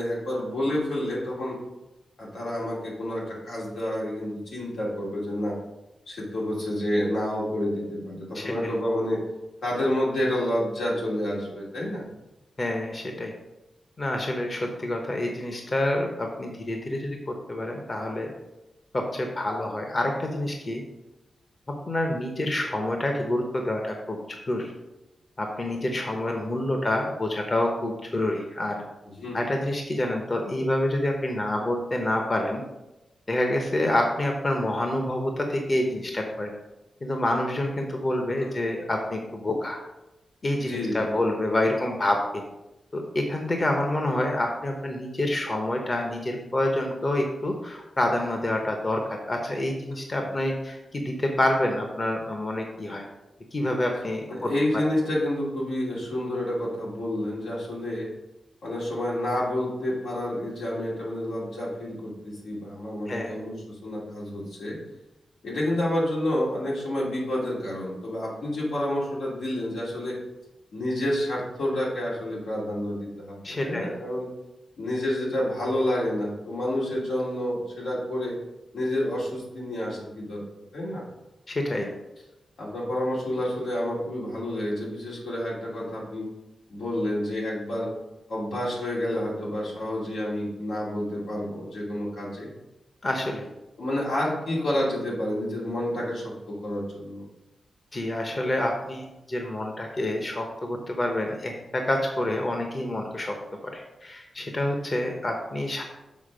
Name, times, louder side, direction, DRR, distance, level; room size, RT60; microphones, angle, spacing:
voice 1, 0.0-1.6 2.2-5.6 6.1-9.2 9.6-12.0 29.1-29.4 38.4-38.6 40.5-41.1 50.1-50.2 54.3-58.1 58.6-64.8 65.4-70.2 70.7-74.3 74.8-78.4 78.7-81.1 82.6-86.3 86.7-87.9 88.3-92.5 93.8-97.2, left 1 dB, 90° left, -5 dB, 2.6 m, -29 dB
voice 2, 8.3-8.7 12.6-13.3 14.0-18.3 18.9-20.8 21.9-24.7 25.4-28.8 29.3-32.6 33.3-36.5 37.0-39.8 40.4-42.4 42.9-53.0 53.5-54.5 63.1-63.3 73.4-73.9 81.5-81.9 93.0-93.5 97.9-103.3 103.7-105.8, left 1 dB, 35° left, 2 dB, 0.9 m, -27 dB
7.2 x 4.3 x 5.1 m, 0.98 s
wide cardioid pair, 115°, 0 cm